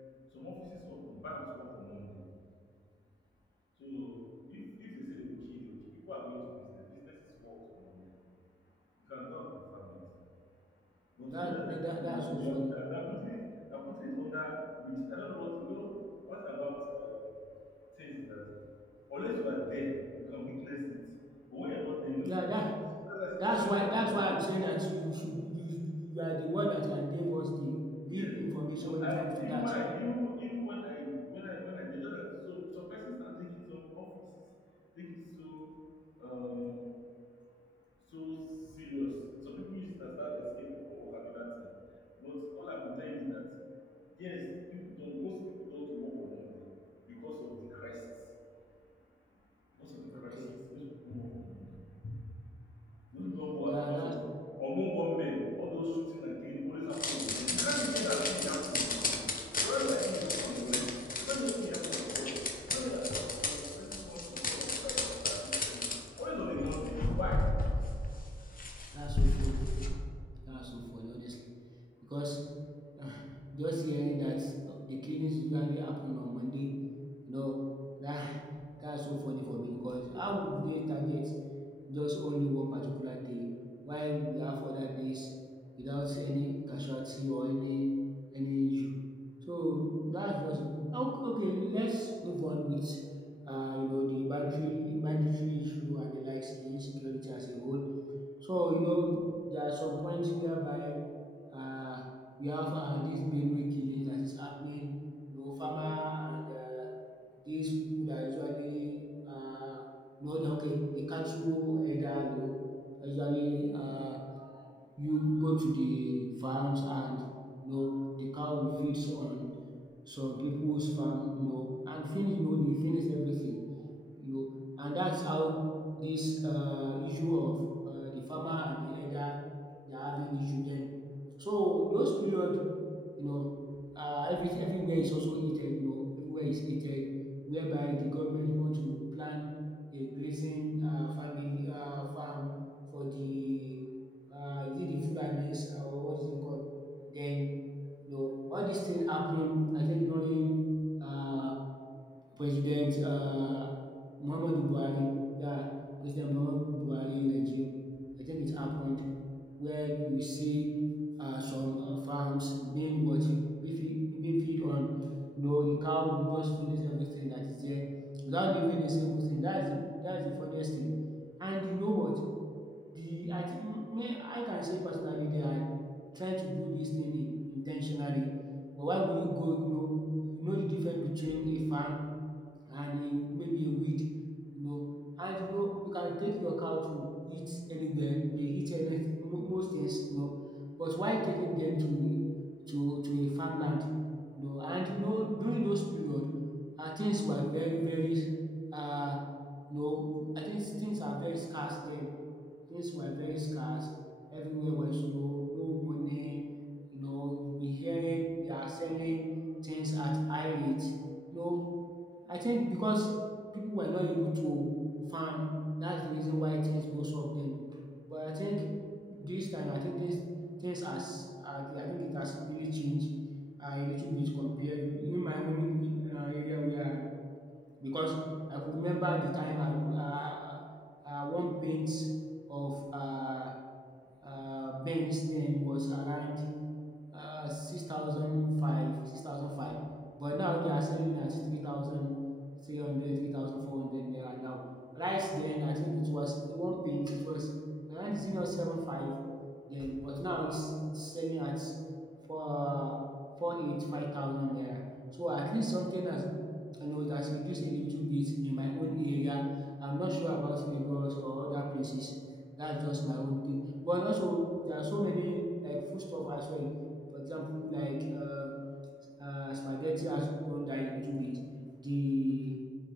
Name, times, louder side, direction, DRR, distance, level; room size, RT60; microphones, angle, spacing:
voice 1, 0.3-2.2 3.8-4.2 4.5-5.8 6.1-8.0 9.1-10.0 11.2-15.9 16.3-17.3 18.0-18.5 19.1-21.0 21.5-22.4 23.1-24.2 28.2-28.4 28.8-34.2 34.9-35.7 36.2-36.9 38.1-41.7 42.2-43.5 44.2-46.6 47.1-48.0 49.7-50.5 50.7-51.8 52.0-52.1 53.1-54.2 54.6-59.3 59.6-65.9 66.2-67.5 70.5-70.8, left 1 dB, 90° left, -2 dB, 1.1 m, -39 dB
voice 2, 11.3-12.7 22.3-22.8 23.4-29.7 50.1-50.6 53.7-54.1 68.9-69.8 70.5-71.4 72.1-72.5 73.0-73.2 73.5-77.0 77.3-77.7 78.0-78.4 78.8-81.4 81.9-83.6 83.9-85.3 85.8-87.9 88.3-89.0 89.5-93.1 93.5-98.0 98.4-101.1 101.5-102.1 102.4-105.0 105.3-107.0 107.5-109.9 110.2-112.6 113.0-114.7 115.0-117.3 117.6-119.5 120.0-123.6 124.2-129.5 129.9-130.9 131.4-132.8 133.2-133.6 133.9-137.1 137.5-139.6 139.9-142.6 142.9-143.9 144.3-146.7 147.1-147.6 148.1-150.7 151.0-151.6 152.3-153.8 154.2-157.8 158.2-159.1 159.6-160.9 161.2-165.0 165.4-168.0 168.2-171.0 171.4-172.3 172.9-175.8 176.1-178.4 178.8-182.1 182.7-184.1 184.5-190.4 190.8-192.2 192.7-193.9 194.4-196.4 196.8-198.3 198.7-199.3 199.7-202.2 202.7-204.0 204.3-209.3 209.6-211.0 211.3-211.8 212.3-213.3 213.5-217.7 218.1-218.8 219.1-220.3 220.6-223.2 223.6-227.1 227.8-230.6 231.0-232.2 232.5-233.6 234.2-236.6 237.1-239.9 240.2-242.3 242.7-247.6 247.9-249.2 249.7-251.8 252.3-253.1 253.4-256.4 256.8-262.2 262.6-266.8 267.1-268.6 269.2-271.5 271.8-272.6, equal, 20° right, -2 dB, 1.3 m, -34 dB
sound 1, 56.9-69.9, left 2 dB, 50° left, 0.9 m, -34 dB
8.7 x 3.6 x 3.4 m, 2.3 s
cardioid pair, 45°, 19 cm